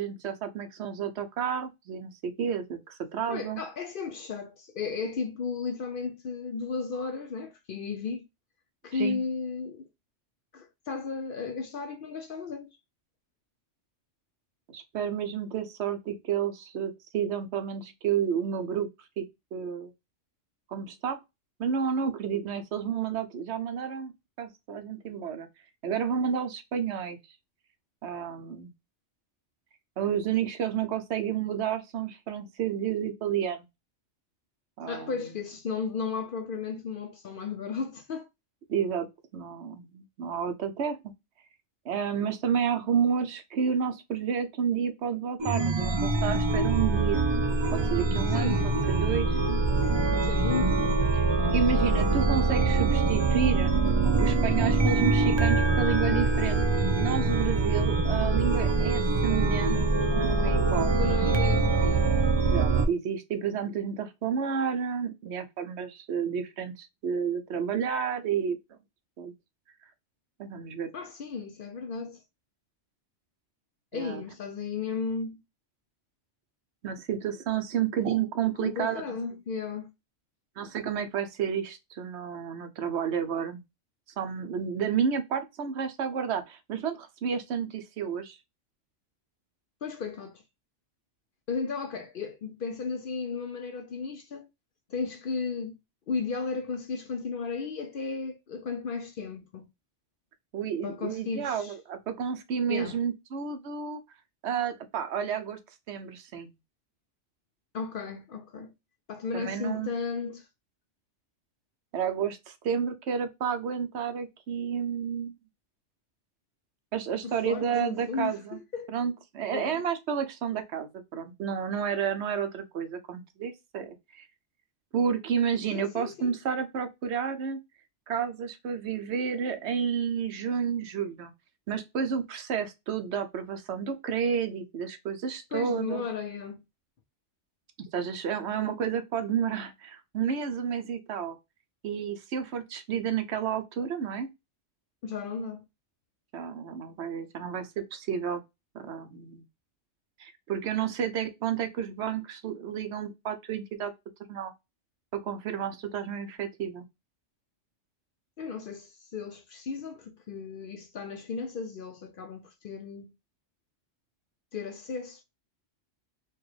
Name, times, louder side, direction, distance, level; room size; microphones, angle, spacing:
voice 1, 0.0-3.6 8.9-9.2 14.7-18.9 19.2-19.3 19.5-19.9 20.7-21.2 21.6-24.1 24.4-25.5 25.8-27.2 28.0-28.7 30.0-33.6 34.8-35.1 38.7-39.1 39.3-41.1 41.8-47.3 47.7-49.4 51.1-51.3 51.5-53.7 54.2-56.7 57.0-59.8 60.1-60.9 62.5-68.6 69.2-69.3 70.4-70.9 73.9-74.2 76.8-79.0 80.6-83.6 84.2-88.4 100.5-104.0 104.4-105.6 105.9-106.5 109.3-109.9 111.9-115.3 116.9-118.6 118.9-124.3 124.9-127.6 128.1-131.3 131.7-136.0 137.8-141.4 141.8-144.3 146.3-148.4 148.7-149.4 150.2-153.9 154.3-154.5 155.1-156.9, right 7 dB, 70° right, 0.9 m, -31 dB
voice 2, 3.3-8.2 8.8-9.9 10.5-12.8 34.9-38.3 48.3-48.9 50.1-50.8 61.0-62.1 70.9-72.2 73.9-75.4 78.6-79.9 89.8-90.4 91.5-94.5 94.9-95.8 96.1-99.7 100.8-101.7 102.7-103.0 107.7-108.7 109.1-110.5 117.2-118.9 119.5-119.8 125.7-126.4 135.5-136.6 145.0-145.6 158.4-163.1 164.5-165.2, left 5 dB, 60° left, 0.6 m, -34 dB
Chime, 45.4-62.8, right 3 dB, 40° right, 0.4 m, -24 dB
4.4 x 2.4 x 3.1 m
omnidirectional pair, 1.2 m